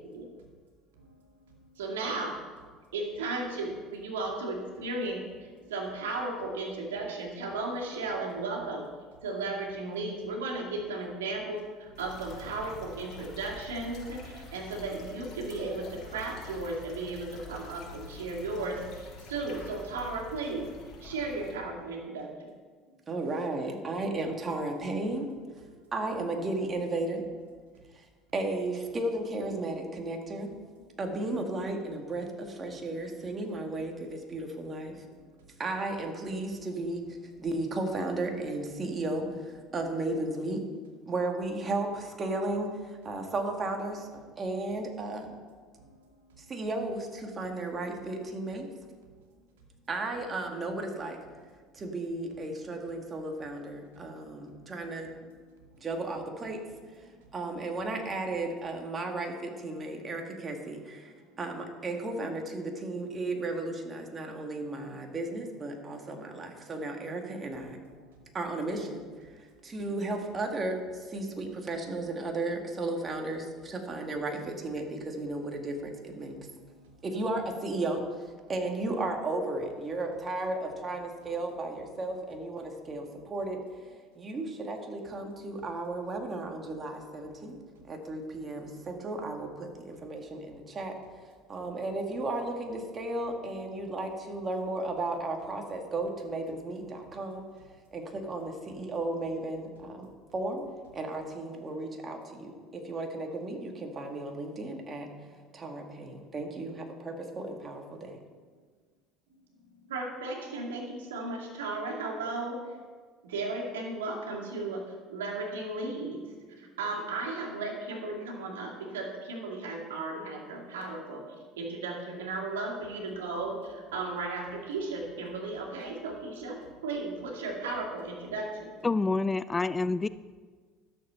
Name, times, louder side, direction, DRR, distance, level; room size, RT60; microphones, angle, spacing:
voice 1, 1.8-2.3 2.9-5.2 5.7-8.8 9.2-11.6 12.0-15.8 16.1-18.8 19.3-20.7 21.0-22.3 109.9-112.6 113.2-114.8 115.1-116.2 116.8-121.2 121.6-123.5 123.9-126.5 126.8-128.4, right 3 dB, 85° right, -2 dB, 2.5 m, -35 dB
sound 1, 12.0-21.5, left 3 dB, 55° left, 3.9 m, -47 dB
voice 2, 23.1-25.3 25.9-27.2 27.9-28.1 28.3-30.5 31.0-34.9 35.6-37.0 37.4-40.6 41.1-44.1 44.4-45.3 46.4-48.7 49.9-51.2 51.7-55.1 55.8-56.6 56.9-57.1 57.3-67.8 68.3-76.4 77.0-78.2 78.5-83.6 84.2-87.6 87.9-90.9 91.5-97.5 97.9-100.6 100.9-105.1 105.5-108.2, right 2 dB, 30° right, 3 dB, 2.2 m, -34 dB
voice 3, 128.8-130.1, left 3 dB, 20° left, 16 dB, 0.3 m, -27 dB
12.5 x 7.4 x 5.8 m, 1.5 s
hypercardioid pair, 75°, 0 cm